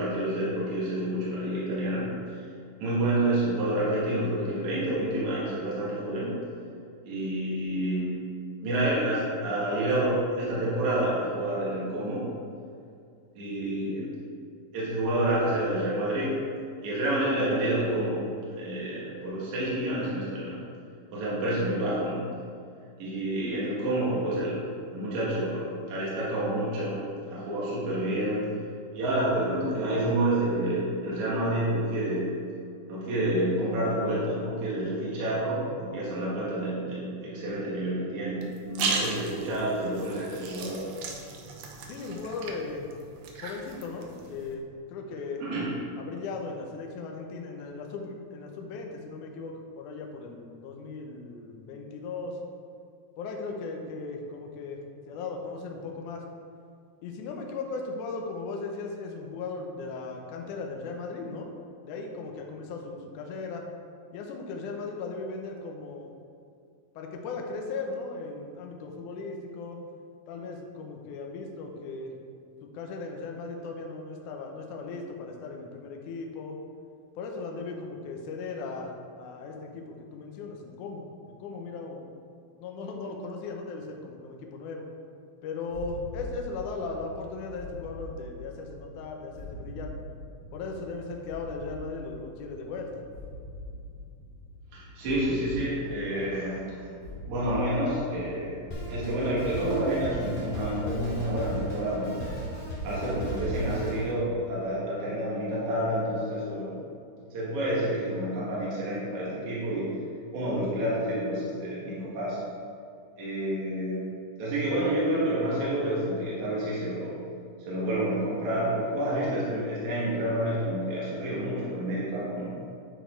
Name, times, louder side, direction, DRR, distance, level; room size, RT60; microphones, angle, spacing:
voice 1, 0.0-2.4 2.8-6.4 7.0-8.1 8.6-12.2 13.3-14.1 14.7-16.3 16.8-20.6 21.1-22.3 23.0-24.6 24.9-28.5 28.9-32.3 32.9-40.8 45.4-45.7 94.7-96.9 97.3-98.6 98.9-102.2 102.8-106.7 107.3-109.9 110.3-112.4 113.2-114.1 114.4-117.1 117.6-122.5, right 1 dB, 60° right, -8 dB, 3.0 m, -29 dB
sound 1, 38.4-44.5, right 4 dB, 75° right, 1.8 m, -36 dB
voice 2, 41.9-43.0 43.4-45.4 46.0-52.4 53.2-56.3 57.0-61.5 61.8-63.7 64.1-66.2 67.0-69.8 70.3-72.1 72.7-76.6 77.2-81.1 81.4-82.1 82.6-84.8 85.4-89.9 90.5-93.0, left 3 dB, 70° left, 2 dB, 2.1 m, -37 dB
sound 2, 85.7-104.6, left 1 dB, 55° left, 2.8 m, -44 dB
Drum kit, 98.7-104.1, right 1 dB, 30° left, 1.0 m, -36 dB
10.0 x 4.7 x 4.5 m, 2.3 s
omnidirectional pair, 4.1 m